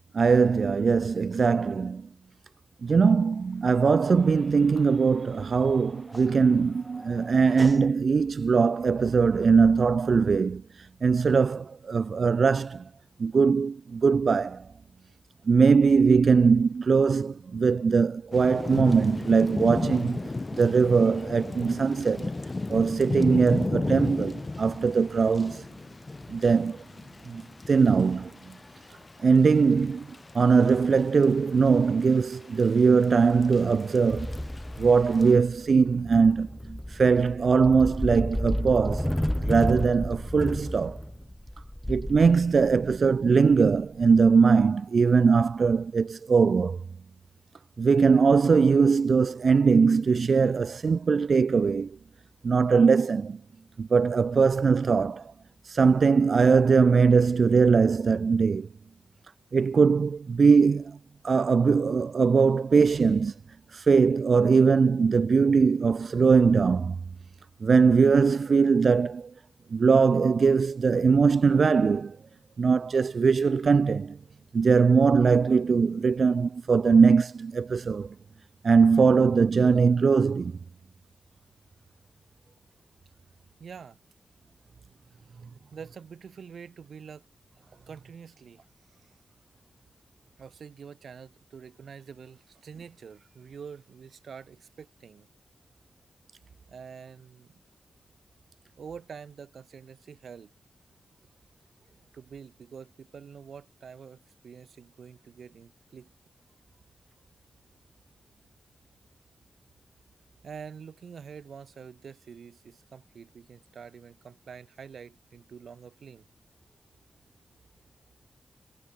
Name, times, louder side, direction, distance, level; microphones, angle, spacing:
voice 1, 0.1-2.1 2.8-12.8 13.2-14.7 15.5-22.4 22.7-25.6 26.3-26.8 27.3-28.5 28.9-30.1 30.3-34.3 34.8-41.0 41.9-46.8 47.8-52.0 52.4-53.4 53.8-55.3 55.6-58.7 59.5-61.0 61.2-63.3 63.7-67.0 67.6-69.3 69.7-72.2 72.6-74.2 74.5-78.1 78.6-80.5, right 5 dB, 60° right, 1.2 m, -21 dB
sound 1, 2.9-7.9, right 1 dB, 10° right, 7.9 m, -46 dB
Thunder / Rain, 18.3-35.3, left 2 dB, 30° left, 1.9 m, -35 dB
sound 2, 34.1-44.3, left 1 dB, 5° left, 1.0 m, -33 dB
voice 2, 83.6-84.0 85.2-85.4 85.7-87.2 87.9-88.6 90.4-95.3 96.7-97.6 98.8-100.5 102.1-106.1 110.4-116.3, right 6 dB, 80° right, 5.1 m, -46 dB
wide cardioid pair, 100°, 0 cm